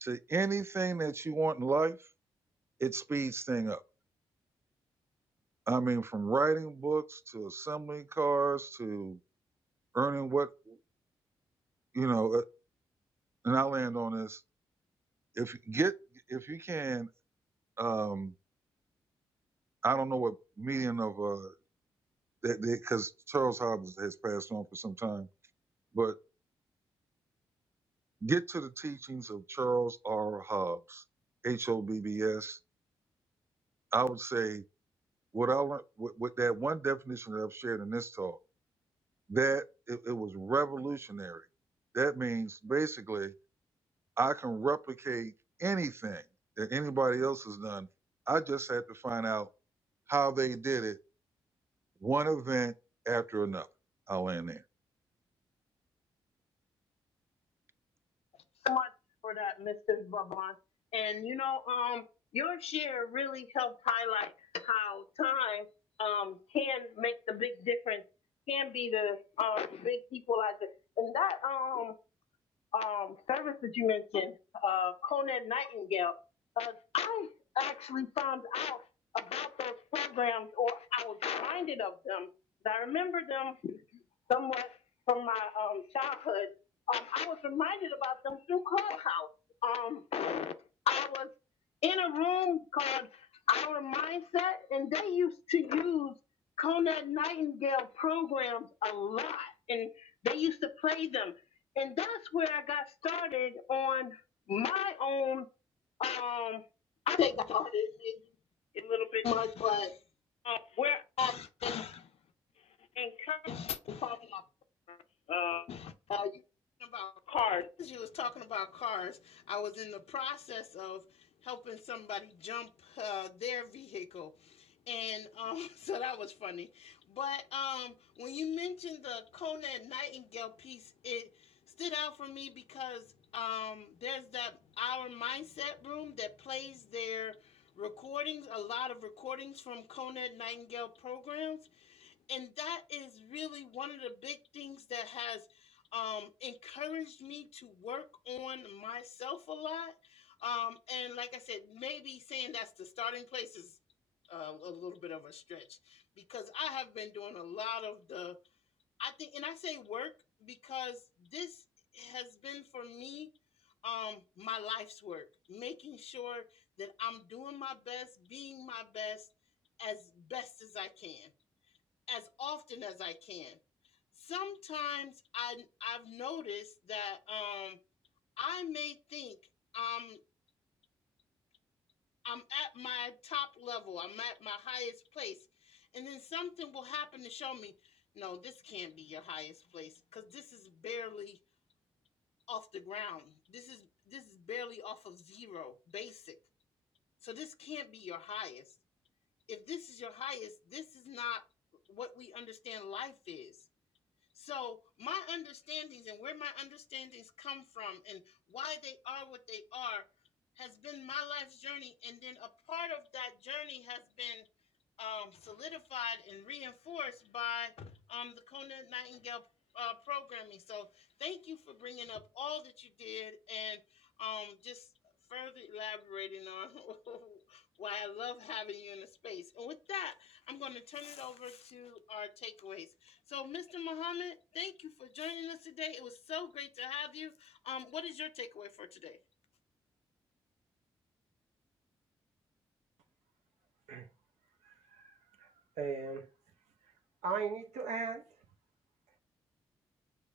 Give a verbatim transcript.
to anything that you want in life, it speeds things up. I mean, from writing books to assembling cars to earning what, you know, and I'll land on this. If you get, if you can, um, I don't know what median of, uh, that because Charles Hobbs has passed on for some time, but get to the teachings of Charles R. Hobbs, H O B B S. I would say what I learned, with, with that one definition that I've shared in this talk, that it, it was revolutionary. That means basically I can replicate anything that anybody else has done. I just had to find out how they did it, one event after another. I'll end there. So much for that, Mister Vaughn. And you know, um, your share really helped highlight how time um, can make the big difference, can be the um, big equalizer. And that um, um, service that you mentioned, uh, Conant Nightingale, uh, I actually found out about those programs, or I was reminded of them. I remember them somewhat from my um, childhood. Um, I was reminded about them through Clubhouse. Um, I was in a room called Our Mindset, and they used to use Conant Nightingale programs a lot, and they used to play them. And that's where I got started on my own, um, I think I got it a little bit much, but uh, where I encouraged talking about, uh, uh, about cars. As you was talking about cars, I was in the process of helping somebody jump uh, their vehicle, and um, so that was funny. But um, when you mentioned the Conant Nightingale piece, it stood out for me because um, there's that Our Mindset room that plays their recordings, a lot of recordings from Conant Nightingale programs, and that is really one of the big things that has um, encouraged me to work on myself a lot. Um, and like I said, maybe saying that's the starting place is uh, a little bit of a stretch, because I have been doing a lot of the, I think, and I say work because this has been for me um, my life's work, making sure that I'm doing my best, being my best, as best as I can, as often as I can. Sometimes I, I've noticed that um, I may think I'm I'm at my top level, I'm at my highest place, and then something will happen to show me, no, this can't be your highest place, because this is barely off the ground. This is this is barely off of zero, basic. So this can't be your highest. If this is your highest, this is not what we understand life is. So my understandings and where my understandings come from and why they are what they are has been my life's journey. And then a part of that journey has been um, solidified and reinforced by um, the Conant Nightingale uh, programming. So thank you for bringing up all that you did and um, just further elaborating on why I love having you in the space. And with that, I'm going to turn it over to our takeaways. So Mister Muhammad, thank you for joining us today. It was so great to have you. Um, what is your takeaway for today? Um, I need to add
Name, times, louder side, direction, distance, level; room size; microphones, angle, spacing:
voice 1, 0.0-2.0 2.8-3.8 5.7-9.2 9.9-10.8 11.9-12.4 13.4-14.4 15.4-15.9 16.3-17.1 17.8-18.3 19.8-21.5 22.4-25.3 25.9-26.1 28.2-31.0 31.4-32.6 33.9-34.6 35.3-38.4 39.3-41.4 41.9-43.3 44.2-45.3 45.6-46.2 46.6-47.9 48.3-49.5 50.1-51.0 52.0-52.7 53.1-53.7 54.1-54.6, right 4 dB, 25° right, 0.4 m, -32 dB
voice 2, 59.2-60.6 60.9-62.0 62.3-65.7 66.0-68.0 68.5-70.7 71.0-72.0 72.7-76.2 76.6-78.9 79.1-82.3 82.6-83.8 84.3-84.8 85.1-86.6 86.9-89.3 89.6-90.5 90.9-91.3 91.8-96.2 96.6-101.3 101.8-104.2 104.5-105.5 106.0-106.6 107.1-108.1 108.7-110.0 110.4-112.1 113.0-114.4 114.9-115.0 115.3-116.4 116.8-121.0 121.4-131.5 131.8-133.1 133.3-145.4 145.9-153.7 154.3-156.0 156.3-158.3 159.0-160.1 160.4-161.6 161.9-163.3 163.8-166.4 166.8-169.2 169.8-171.3 172.1-173.6 174.2-177.8 178.4-179.4 179.7-180.2 182.2-185.4 185.7-187.7 188.2-191.4 192.5-196.4 197.2-198.6 199.5-201.4 201.9-203.5 204.4-208.2 208.5-210.0 210.6-214.5 215.0-219.4 219.7-220.9 221.2-223.8 224.2-224.8 225.3-239.2, left 8 dB, 65° left, 0.5 m, -37 dB
voice 3, 245.8-246.3 247.2-248.2, right 5 dB, 80° right, 0.7 m, -36 dB
6.6 x 2.2 x 3.4 m
hypercardioid pair, 40°, 11 cm